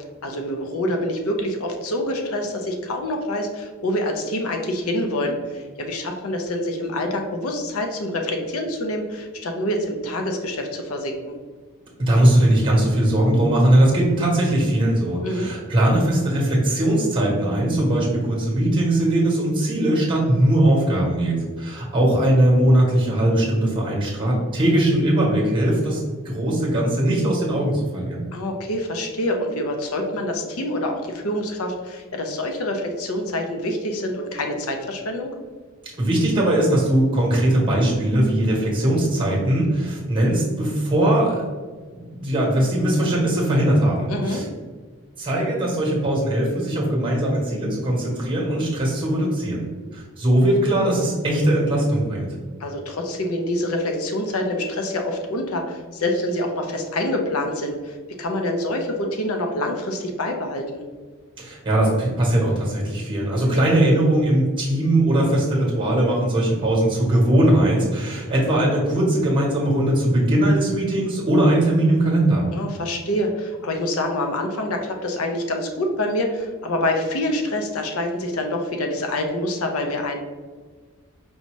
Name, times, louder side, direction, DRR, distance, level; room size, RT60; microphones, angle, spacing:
voice 1, 0.2-11.4 15.2-15.5 28.3-35.3 44.1-44.4 52.6-60.8 63.5-63.7 72.5-80.3, left 1 dB, 80° left, 3 dB, 0.6 m, -26 dB
voice 2, 12.0-26.0 26.2-28.2 36.0-41.4 41.9-44.4 45.2-49.7 49.9-52.3 61.4-72.4, right 1 dB, 25° right, -3 dB, 1.3 m, -20 dB
4.7 x 2.7 x 3.1 m, 1.4 s
head